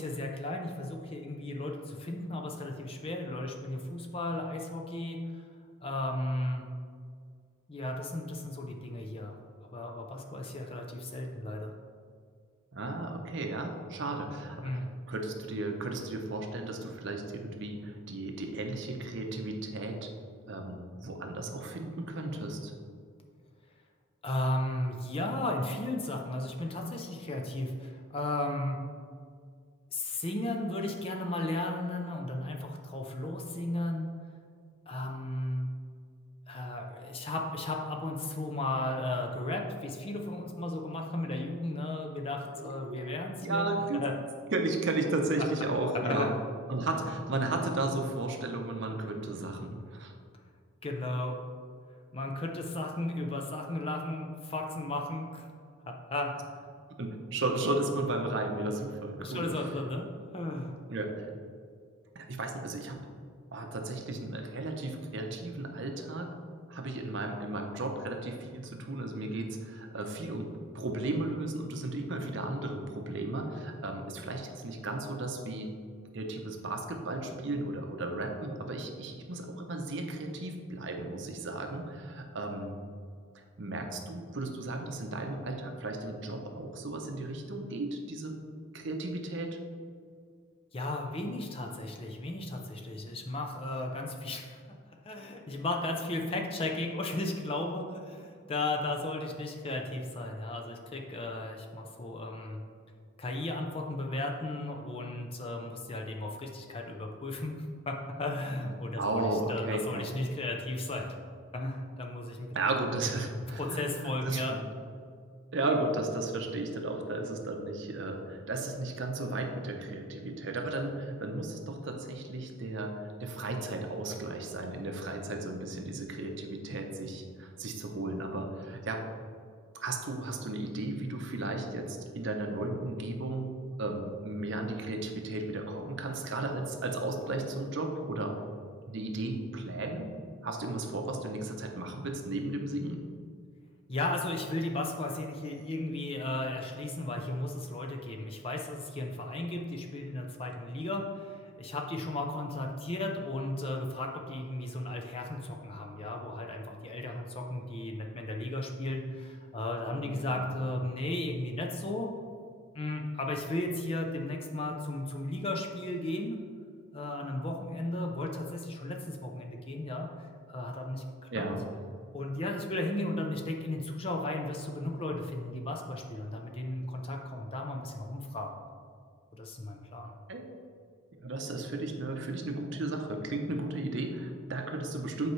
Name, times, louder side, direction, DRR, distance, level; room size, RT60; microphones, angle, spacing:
voice 1, 0.0-5.4 5.8-6.7 7.7-9.4 9.7-11.7 14.6-14.9 24.2-28.8 29.9-34.1 34.9-35.7 36.5-43.7 43.9-44.1 46.0-46.3 50.8-51.4 52.1-55.5 55.8-56.6 59.2-60.1 60.3-60.7 90.7-94.8 95.0-102.6 103.2-109.2 109.5-111.2 111.5-112.5 113.5-114.6 143.9-162.1 162.7-166.4 166.9-171.0 171.4-171.5 172.1-178.5 179.3-180.1, left 1 dB, 25° left, 2 dB, 0.5 m, -35 dB
voice 2, 12.7-20.1 20.5-22.7 42.8-43.0 43.4-44.0 44.5-46.3 46.7-50.1 57.0-59.5 60.9-61.3 62.1-63.1 63.5-66.3 66.7-75.7 76.1-82.7 83.3-88.4 88.7-89.6 109.0-110.1 112.5-114.7 115.5-129.1 129.7-138.3 138.9-140.1 140.4-143.1 159.9-160.5 171.3-171.7 180.3-180.5 181.2-185.3, right 2 dB, 60° right, 4 dB, 0.7 m, -34 dB
7.8 x 4.7 x 3.2 m, 2.1 s
head